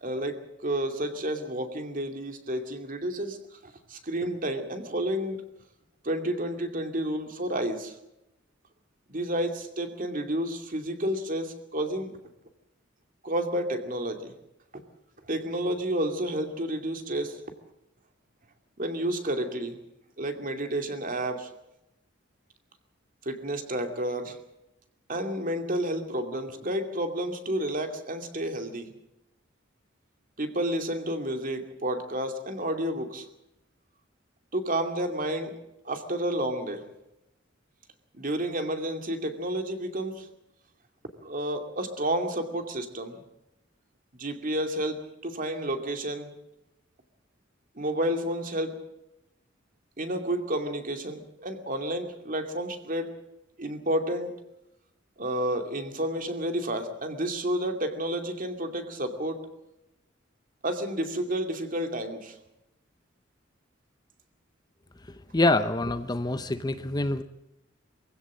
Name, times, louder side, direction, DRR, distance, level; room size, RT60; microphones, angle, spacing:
voice 1, 0.0-5.4 6.0-7.9 9.1-12.1 13.2-14.3 15.3-17.4 18.8-19.8 20.2-21.5 23.2-24.4 25.1-28.9 30.4-33.3 34.5-35.5 35.8-36.9 38.1-40.3 41.2-43.2 44.1-46.3 47.8-48.8 50.0-53.1 53.6-54.4 55.2-59.5 60.6-62.4, right 1 dB, 45° right, 5 dB, 2.6 m, -30 dB
voice 2, 65.3-67.2, left 2 dB, 20° left, 11 dB, 0.7 m, -25 dB
24.0 x 16.0 x 7.6 m, 0.89 s
head